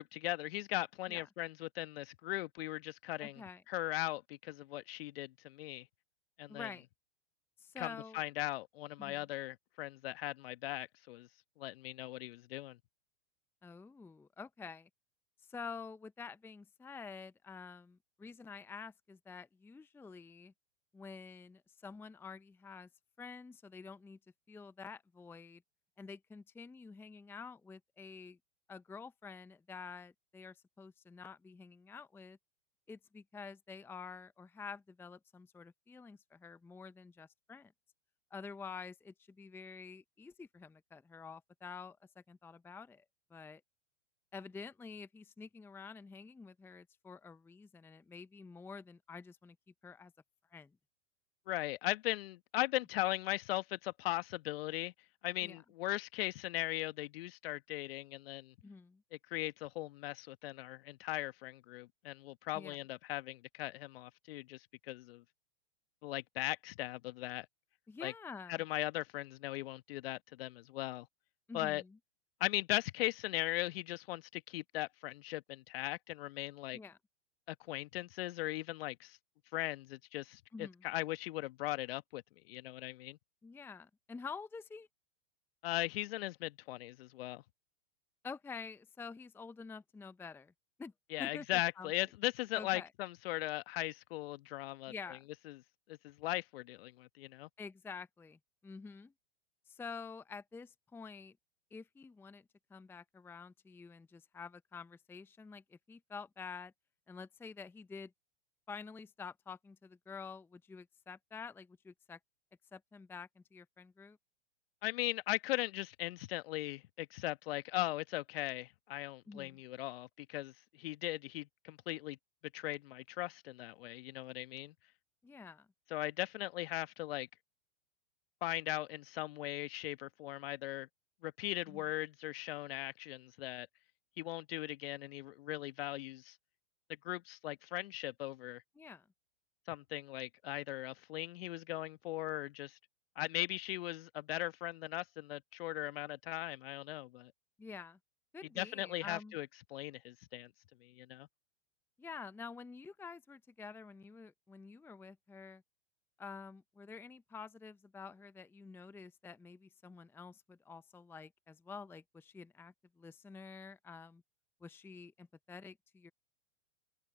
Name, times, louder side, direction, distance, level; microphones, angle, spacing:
voice 1, 0.0-5.9 6.4-6.7 7.8-11.3 11.6-12.8 51.5-54.9 55.2-58.5 59.3-64.6 64.9-65.2 66.0-67.5 68.0-68.1 68.5-71.1 71.5-71.8 72.4-76.8 77.5-79.2 79.5-83.2 85.6-87.4 91.1-94.9 95.5-95.6 95.9-97.5 114.8-122.2 122.5-124.7 125.9-127.3 128.4-130.9 131.2-133.7 134.2-136.4 137.0-138.6 139.7-142.8 143.2-147.3 148.6-150.5 150.8-151.3, left 18 dB, 55° left, 1.7 m, -39 dB
voice 2, 3.2-3.6 6.5-6.9 7.6-8.2 9.0-9.3 13.6-14.9 15.5-20.5 20.9-22.9 23.2-24.2 24.5-25.6 26.0-28.4 28.7-32.4 32.9-37.7 38.3-43.0 43.3-43.6 44.3-49.6 49.8-50.1 50.5-50.8 55.4-55.6 58.6-59.0 62.5-62.8 67.9-68.6 71.5-72.0 76.7-77.0 80.5-80.8 83.4-84.9 88.2-90.5 90.8-90.9 91.2-91.9 92.6-92.9 94.9-95.3 97.6-99.1 99.7-101.4 101.7-102.4 102.7-106.7 107.1-108.1 108.7-112.2 112.7-114.2 119.3-119.6 125.2-125.7 131.7-131.8 138.8-139.0 147.6-148.0 148.3-149.4 152.0-155.6 156.2-164.2 164.6-166.1, left 5 dB, 5° left, 0.7 m, -49 dB
hypercardioid pair, 110°, 36 cm